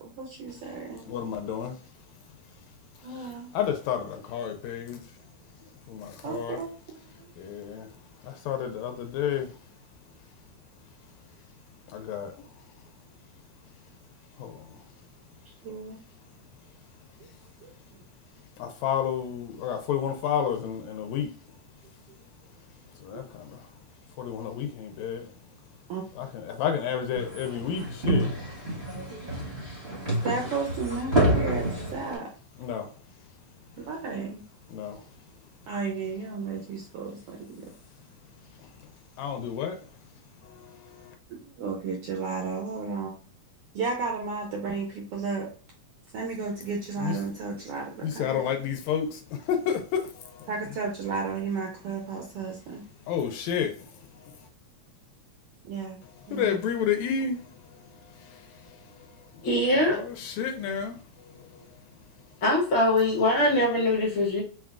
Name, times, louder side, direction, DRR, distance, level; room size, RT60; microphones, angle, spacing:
voice 1, 0.0-1.1 3.0-3.5 6.2-7.3 15.6-16.0 17.6-17.7 23.1-23.2 25.9-26.0 30.0-32.3 33.9-34.4 35.7-37.7 41.4-43.1 43.7-45.5 46.1-48.6 50.5-52.8 55.6-56.0 56.3-56.5, right 4 dB, 80° right, 0 dB, 1.4 m, -33 dB
voice 2, 1.1-1.8 3.2-5.0 5.9-6.6 7.4-7.9 8.2-9.5 11.9-12.3 14.4-14.7 18.6-21.3 23.0-23.6 24.2-25.3 26.2-28.4 32.6-32.9 34.7-35.0 39.2-39.8 40.4-41.1 47.0-47.1 48.0-50.5 53.1-53.8 54.2-54.3 56.3-57.5 58.2-59.1 59.9-61.7, left 8 dB, 80° left, 4 dB, 1.8 m, -31 dB
sound 1, 27.1-32.2, right 1 dB, 40° right, 0.8 m, -28 dB
voice 3, 59.4-60.0 62.4-64.4, left 1 dB, 50° left, -3 dB, 1.7 m, -22 dB
5.8 x 2.3 x 2.4 m, 0.41 s
omnidirectional pair, 3.4 m